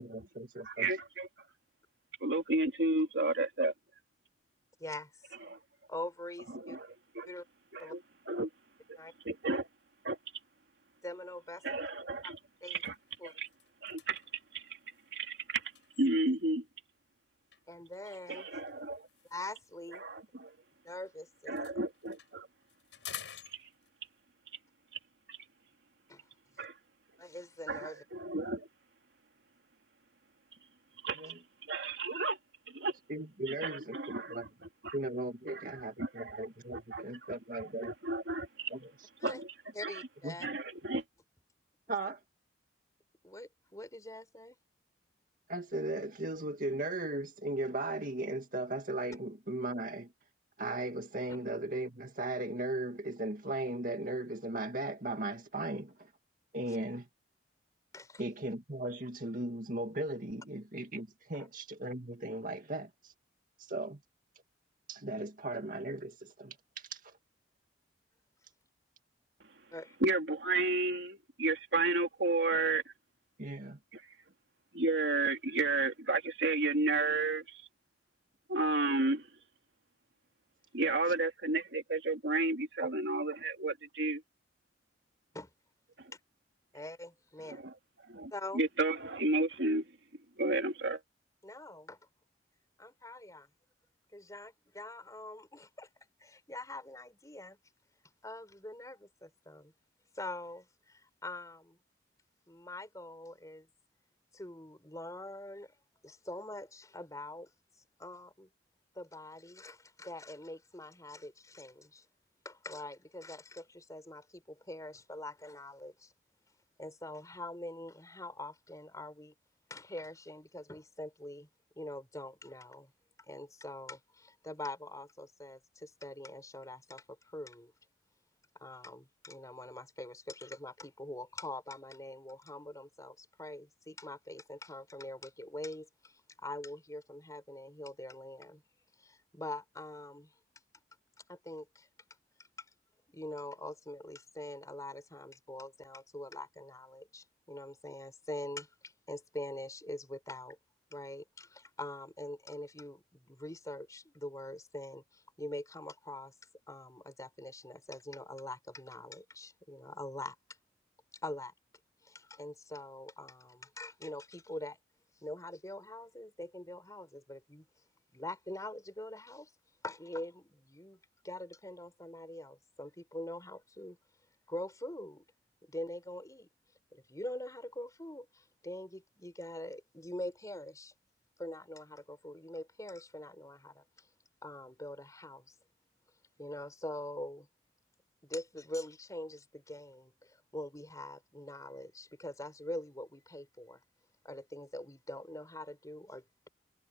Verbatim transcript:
fallopian tubes, all that stuff. Yes. Ovaries, uterus, seminal vessels. Mm-hmm. And then, lastly, nervous system. What is the nervous system? The nervous system, like, you know, they can have and stuff like that. Hear you, Jazz. Huh? What, what did Jazz say? I said that deals with your nerves and your body and stuff. I said, like, my, I was saying the other day, my sciatic nerve is inflamed. That nerve is in my back by my spine. And it can cause you to lose mobility if it is pinched or anything like that. So that is part of my nervous system. Your brain, your spinal cord. Yeah. Your, your, like you said, your nerves, um, yeah, all of that's connected because your brain be telling all of that what to do. Amen. So, your thoughts, emotions. Go ahead, I'm sorry. No, I'm proud of y'all because y'all, y'all, um, y'all have an idea of the nervous system. So, um, my goal is to learn so much about um, the body that it makes my habits change, right? Because that scripture says my people perish for lack of knowledge. And so how many, how often are we perishing because we simply, you know, don't know? And so the Bible also says to study and show thyself approved. Um, you know, one of my favorite scriptures is my people who are called by my name will humble themselves, pray, seek my face, and turn from their wicked ways. I will hear from heaven and heal their land. But um, I think, you know, ultimately sin a lot of times boils down to a lack of knowledge. You know what I'm saying? Sin in Spanish is without, right? Um, and, and if you research the word sin, you may come across um, a definition that says, you know, a lack of knowledge, you know, a lack, a lack. And so, um, you know, people that know how to build houses, they can build houses. But if you lack the knowledge to build a house, then you got to depend on somebody else. Some people know how to grow food, then they going to eat. But if you don't know how to grow food, then you, you gotta, you may perish for not knowing how to grow food. You may perish for not knowing how to um, build a house. You know, so this really changes the game when we have knowledge, because that's really what we pay for, are the things that we don't know how to do or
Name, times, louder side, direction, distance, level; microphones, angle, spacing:
voice 1, 0.0-0.9 31.2-31.3 33.1-34.0 34.3-34.5 34.9-37.9 38.7-38.9 40.2-40.5 41.9-42.2 45.5-50.1 50.6-56.1 56.5-57.1 58.2-63.1 63.6-64.0 64.9-67.1 73.4-73.8 82.8-82.9, right 2 dB, 50° right, 2.2 m, -37 dB
voice 2, 0.6-1.5 2.2-3.7 5.4-5.6 6.5-7.3 7.7-8.5 8.9-9.0 9.2-9.7 10.0-10.2 11.6-12.4 12.7-12.9 13.2-13.5 13.8-14.2 14.5-14.8 15.1-15.7 16.0-16.7 18.3-19.1 19.9-20.6 21.5-22.5 23.5-23.7 24.9-25.0 25.3-25.4 26.6-26.8 27.7-28.7 31.0-32.4 32.7-33.0 33.5-34.4 34.8-35.0 35.5-36.4 36.7-38.7 39.2-39.5 39.8-40.1 40.4-41.0 69.4-69.7 70.0-72.9 73.9-74.2 74.7-77.7 78.5-79.4 80.7-84.2 86.0-86.1 87.4-91.0, right 2 dB, 75° right, 2.9 m, -33 dB
voice 3, 4.8-5.4 5.9-6.8 7.2-7.4 7.8-7.9 9.0-9.1 11.0-11.6 12.2-12.3 12.6-12.8 13.2-13.3 17.7-18.5 19.3-20.0 20.8-21.5 26.1-26.2 27.2-28.0 39.2-39.4 39.7-40.5 43.2-44.6 57.9-58.2 69.7-70.0 85.3-85.5 86.7-87.6 88.3-88.6 91.4-92.0 92.8-93.5 94.1-95.9 96.2-97.6 98.2-99.7 100.1-101.8 102.5-103.7 104.3-105.7 106.0-107.5 108.0-108.5 108.9-112.0 112.4-116.1 116.8-119.3 119.7-121.5 121.8-122.9 123.3-127.7 128.6-138.6 139.0-140.3 141.3-141.9 143.1-150.6 150.9-156.3 156.7-160.4 161.1-161.5 162.0-164.8 165.2-167.7 168.1-169.5 169.8-171.0 171.2-174.0 174.5-175.2 175.6-176.5 176.9-180.9 181.4-184.1 184.4-185.5 186.4-187.5 188.2-193.8 194.2-196.5, left 1 dB, 20° left, 5.2 m, -44 dB
sound 1, 11.6-11.8 12.2-12.4 12.7-16.7 17.5-21.1 21.4-24.2, left 9 dB, 90° left, 6.8 m, -52 dB
head